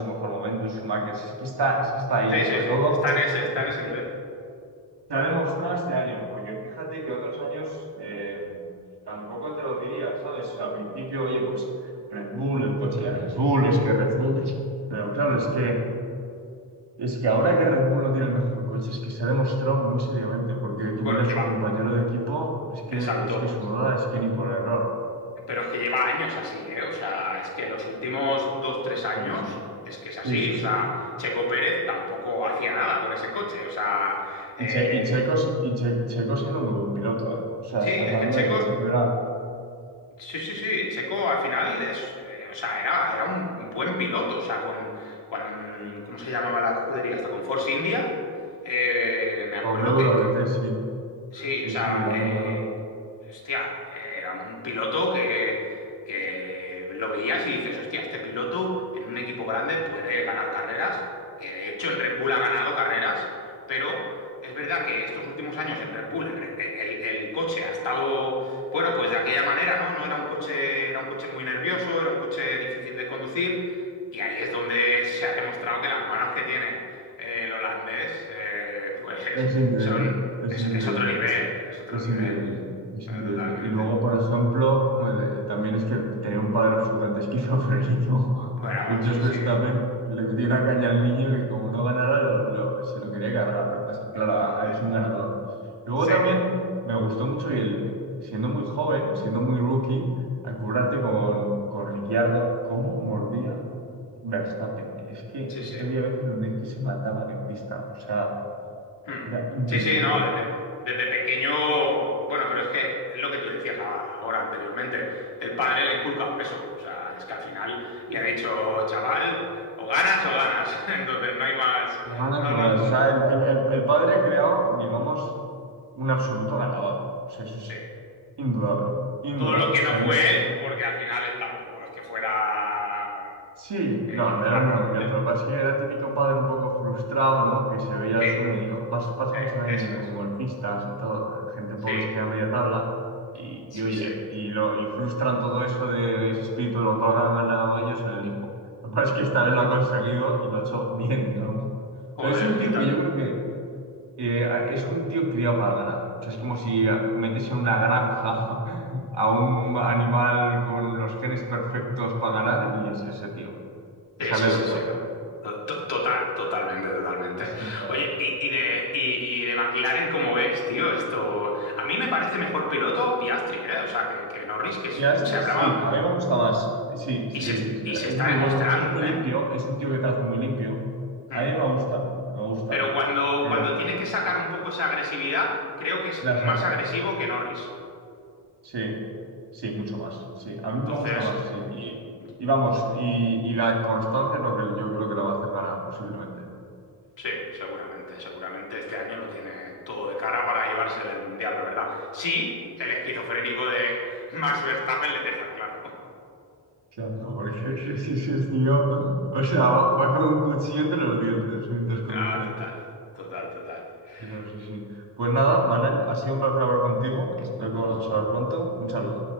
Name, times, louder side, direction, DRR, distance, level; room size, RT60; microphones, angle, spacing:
voice 1, 0.0-3.0 3.8-3.9 5.1-8.6 9.1-11.6 12.1-14.5 14.9-15.8 17.0-24.9 29.2-29.6 30.2-30.7 34.6-39.1 49.6-50.8 51.6-52.6 79.3-81.1 81.9-95.3 95.9-96.5 96.8-100.1 100.4-103.6 104.2-108.3 109.2-110.1 118.1-118.2 122.1-125.3 126.0-127.0 127.3-127.7 128.4-128.9 129.2-129.6 129.9-130.2 133.6-142.9 143.3-148.3 148.8-151.6 152.2-153.4 154.2-163.5 164.2-164.9 167.6-168.0 175.0-180.8 181.3-182.8 183.4-183.7 186.2-186.7 188.6-189.0 189.5-192.0 192.4-196.3 207.0-212.5 214.2-214.8 215.2-219.2, right 1 dB, 65° right, 0 dB, 2.2 m, -25 dB
voice 2, 2.3-4.1 17.4-17.5 21.0-21.5 22.9-23.5 25.5-29.6 29.8-35.2 37.8-38.6 40.2-48.1 48.6-50.1 51.3-52.6 53.3-61.0 61.4-63.3 63.7-64.0 64.4-73.9 74.1-79.4 79.8-80.2 80.5-82.4 83.1-83.8 88.6-89.7 94.6-94.7 96.0-96.3 105.5-105.9 109.1-109.3 109.7-110.5 110.8-122.9 127.7-127.9 129.4-133.3 134.1-135.1 138.2-138.4 139.3-140.0 141.8-142.1 143.7-144.1 152.2-152.9 164.2-164.8 165.4-175.9 177.3-179.2 181.3-181.5 182.7-187.7 190.9-191.3 192.2-192.3 197.2-205.9 207.8-208.0 212.1-212.8 213.1-214.5, left 2 dB, 80° left, -2 dB, 2.6 m, -28 dB
18.0 x 9.7 x 3.9 m, 2.4 s
wide cardioid pair, 160°, 42 cm